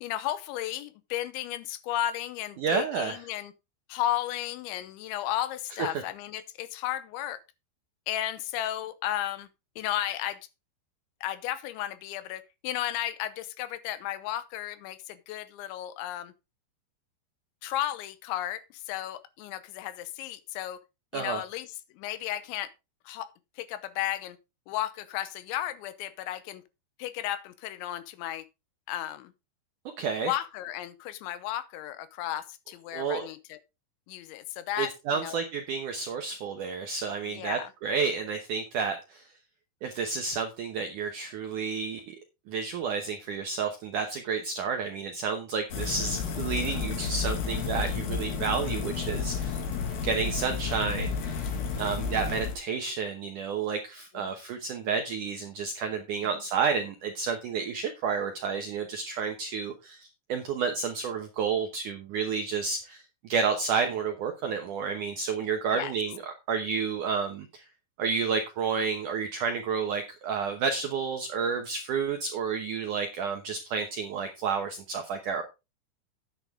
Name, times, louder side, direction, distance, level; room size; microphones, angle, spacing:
voice 1, 0.0-3.5 3.9-7.4 8.1-9.5 9.8-10.4 11.2-16.3 17.6-20.8 21.1-22.7 23.1-23.3 23.6-24.4 24.7-26.6 27.0-28.5 28.9-29.3 30.2-33.6 34.1-35.4 37.3-37.7 51.7-52.0 54.2-54.3 65.7-65.9, left 13 dB, 85° left, 3.2 m, -34 dB
voice 2, 2.6-3.2 5.8-5.9 21.1-21.4 30.0-30.3 32.9-33.3 34.8-39.2 39.8-42.2 42.5-49.6 50.0-51.3 51.8-63.0 63.3-66.2 66.5-67.6 68.0-75.4, right 5 dB, 80° right, 1.8 m, -30 dB
sound 1, 45.7-52.6, left 6 dB, 60° left, 3.1 m, -31 dB
9.7 x 9.3 x 3.6 m
omnidirectional pair, 5.2 m